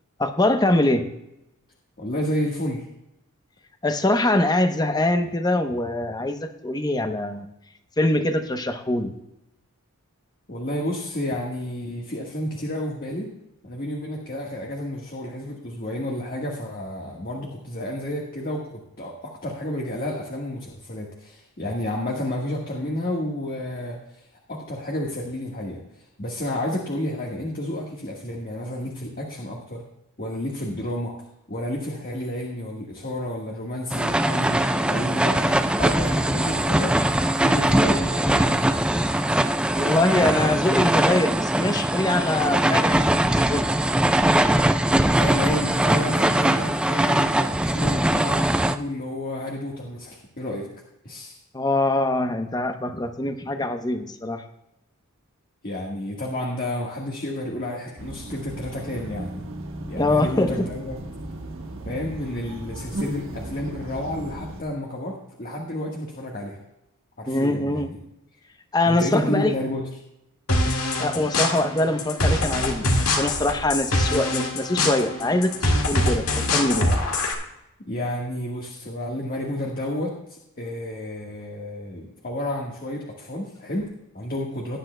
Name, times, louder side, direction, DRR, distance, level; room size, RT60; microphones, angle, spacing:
voice 1, 0.2-1.1 3.8-7.5 8.0-9.1 39.8-43.6 51.5-54.4 59.9-60.7 67.3-67.9 68.7-69.5 70.6-70.7 71.0-76.9, left 1 dB, 20° left, 7 dB, 0.8 m, -23 dB
voice 2, 2.0-2.9 10.5-13.3 13.6-29.8 30.2-31.2 31.5-37.0 37.4-38.8 44.5-44.6 45.0-50.7 51.0-51.4 55.6-59.5 59.9-61.0 61.8-66.6 67.2-68.0 68.8-69.8 77.8-84.8, left 1 dB, 40° left, -1 dB, 1.5 m, -31 dB
sound 1, 33.9-48.7, right 1 dB, 5° right, 0.3 m, -21 dB
sound 2, 58.0-64.6, right 1 dB, 60° right, 1.3 m, -36 dB
sound 3, 70.5-77.3, left 1 dB, 65° left, 1.9 m, -24 dB
18.5 x 10.5 x 2.2 m, 0.86 s
head